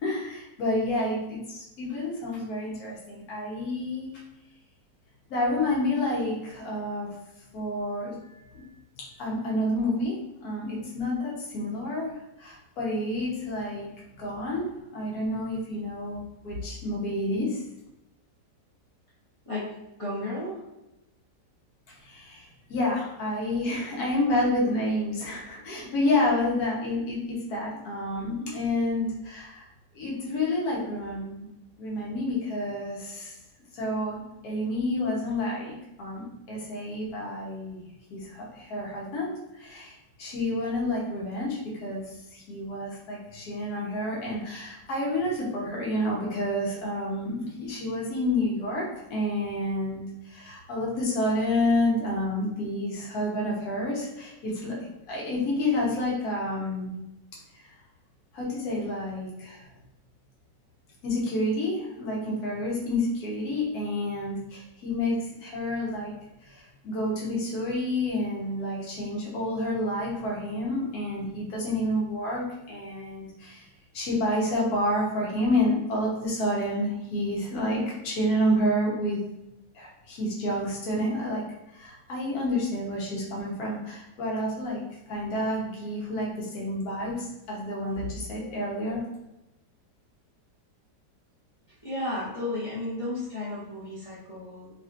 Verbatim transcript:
But yeah, it, it's it really sounds very interesting. I That remind me like uh for um, another movie. Um, it's not that similar, but it's like Gone. I don't know if you know which movie it is. Like Gone Girl? Yeah, I I am bad with names, but yeah, but that it, it, it's that. Um, and it's really like remind remind me because so Amy wasn't like um S A by his hu- her husband. She wanted like revenge because he was like cheating on her, and I really support her, you know, because um he, she was in New York, and all of the sudden um this husband of hers, it's like I, I think it has like um how to say, like insecurity, like inferior insecurity, and he makes her like go to Missouri and like change all her life for him, and it doesn't even work. And she buys a bar for him, and all of the sudden he's like cheating on her with his young student. I like I understand where she's coming from, but also like kind of give like the same vibes as the one that you said earlier. Yeah, totally. I mean, those kind of movies are cool.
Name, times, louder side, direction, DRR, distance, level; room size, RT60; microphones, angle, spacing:
voice 1, 0.0-4.1 5.3-7.1 7.5-8.6 9.0-13.9 14.2-14.7 14.9-17.6 22.0-29.6 29.9-31.5 31.8-33.3 33.7-37.8 38.1-54.8 55.1-56.9 57.5-57.7 58.3-59.6 61.0-66.1 66.4-73.7 73.9-79.2 79.7-81.4 81.7-84.8 85.1-89.0, left 1 dB, 60° left, -4 dB, 1.4 m, -29 dB
voice 2, 20.0-20.6 91.8-94.7, left 1 dB, 25° left, -9 dB, 0.7 m, -33 dB
3.4 x 2.9 x 2.5 m, 0.92 s
omnidirectional pair, 1.9 m